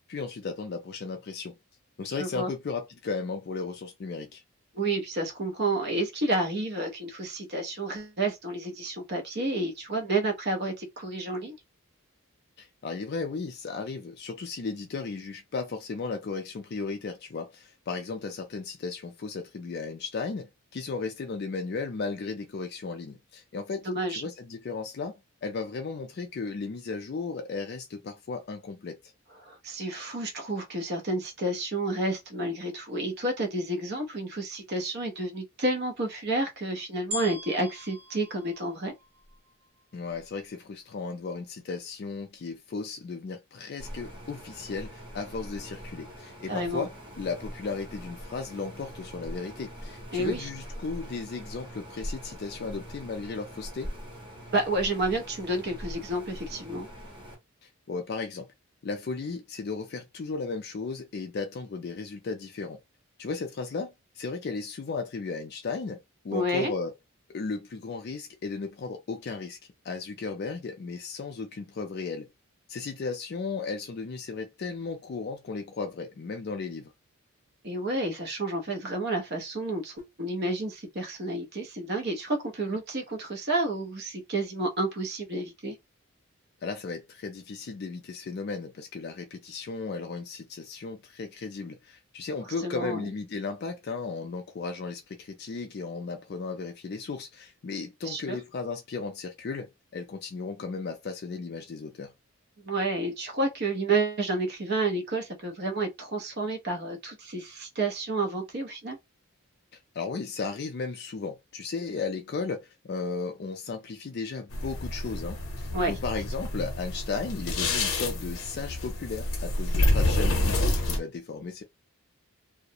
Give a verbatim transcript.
puis ensuite attendre la prochaine impression. Donc c'est vrai Je que c'est un vois. peu plus rapide quand même, hein, pour les ressources numériques. Oui, et puis ça se comprend. Et est-ce qu'il arrive, heu, qu'une fausse citation reste dans les éditions papier et tu vois, même après avoir été corrigée en ligne? Alors il est vrai, oui, ça arrive, surtout si l'éditeur il juge pas forcément la correction prioritaire, tu vois. Par exemple, tu as certaines citations fausses attribuées à Einstein qui sont restées dans des manuels malgré des corrections en ligne. Et en fait, tu vois, Dommage. cette différence-là, elle va vraiment montrer que les mises à jour, elles restent parfois incomplètes. C'est fou, je trouve, que certaines citations restent malgré tout. Et toi, tu as des exemples où une fausse citation est devenue tellement populaire que finalement elle a été acceptée comme étant vraie? Ouais, c'est vrai que c'est frustrant hein, de voir une citation qui est fausse devenir presque officielle à force de circuler. Et Carrément. parfois, la popularité d'une phrase l'emporte sur la vérité. Tu Et veux oui. jusqu'où des exemples précis de citations adoptées malgré leur fausseté? Bah ouais, j'aimerais bien que tu me donnes quelques exemples, effectivement. Bon, bah, par exemple, la folie, c'est de refaire toujours la même chose et d'attendre des résultats différents. Tu vois cette phrase-là? C'est vrai qu'elle est souvent attribuée à Einstein, ou encore Ouais. euh, le plus grand risque est de ne prendre aucun risque à Zuckerberg, mais sans aucune preuve réelle. Ces citations, elles sont devenues, c'est vrai, tellement courantes qu'on les croit vraies, même dans les livres. Et ouais, et ça change en fait vraiment la façon dont on imagine ces personnalités, c'est dingue. Et tu crois qu'on peut lutter contre ça ou c'est quasiment impossible à éviter? Ah là, ça va être très difficile d'éviter ce phénomène, parce que la répétition, elle rend une citation très crédible. Tu sais, on peut quand même Forcément, ouais, limiter l'impact hein, en encourageant l'esprit critique et en apprenant à vérifier les sources. Mais c'est tant que les sûr. phrases inspirantes circulent, elles continueront quand même à façonner l'image des auteurs. Ouais, et tu crois que l'image d'un écrivain à l'école, ça peut vraiment être transformé par euh, toutes ces citations inventées au final? Alors oui, ça arrive même souvent. Tu sais, à l'école, euh, on simplifie déjà beaucoup de choses, hein. Donc Ouais, par exemple, Einstein, il est devenu une sorte de sage populaire à cause de phrases jamais dites qui va déformer ses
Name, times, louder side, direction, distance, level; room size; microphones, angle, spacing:
voice 1, 0.1-1.5 2.0-4.4 12.6-29.1 39.9-53.9 57.6-58.5 58.8-62.8 63.2-66.0 66.2-66.9 67.3-69.6 69.8-72.3 72.7-76.9 86.6-102.1 109.7-121.6, left 4 dB, 45° left, 0.3 m, -35 dB
voice 2, 2.2-2.5 4.7-11.6 23.8-24.2 29.4-38.9 46.5-46.8 50.1-50.5 54.5-56.9 66.3-66.7 77.6-85.8 92.6-93.0 98.0-98.4 102.6-109.0 115.7-115.9, right 2 dB, 45° right, 0.7 m, -30 dB
sound 1, 37.1-39.5 40.1-40.2, left 1 dB, 85° right, 0.9 m, -40 dB
sound 2, 43.8-57.3, equal, 20° right, 1.1 m, -42 dB
Curtain window N, 114.5-121.0, left 1 dB, 70° left, 0.7 m, -28 dB
2.3 x 2.0 x 2.7 m
head